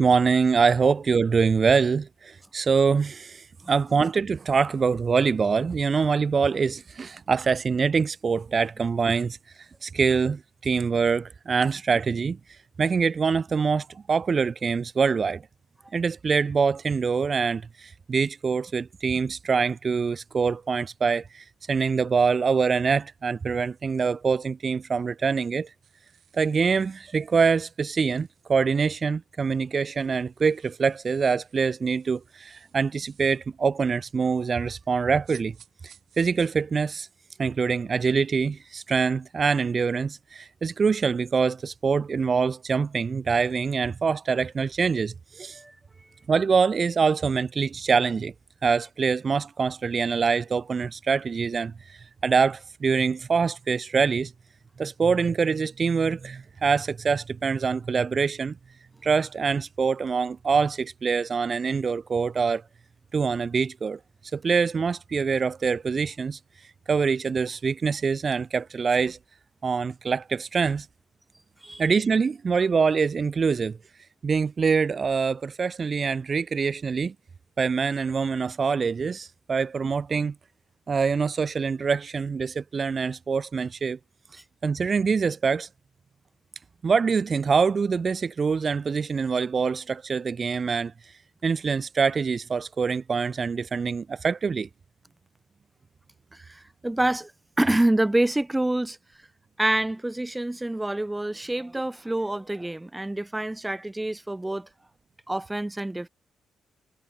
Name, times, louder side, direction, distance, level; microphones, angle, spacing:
voice 1, 0.0-15.4 15.9-25.7 26.3-35.5 35.8-37.1 37.4-45.6 46.3-48.3 48.6-54.3 54.8-58.5 59.0-62.6 63.1-64.0 64.3-69.2 69.6-70.9 71.8-73.8 74.2-77.1 77.6-80.3 80.9-84.0 84.6-85.7 86.8-94.7, right 5 dB, 40° right, 0.7 m, -24 dB
sound 1, 25.8-28.5 29.2-29.3 29.5-33.5 35.2-36.5, right 8 dB, 60° right, 5.5 m, -58 dB
voice 2, 96.3-97.3 97.6-99.0 99.6-104.7 105.3-106.1, right 1 dB, 10° right, 1.4 m, -27 dB
cardioid pair, 90°, 0 cm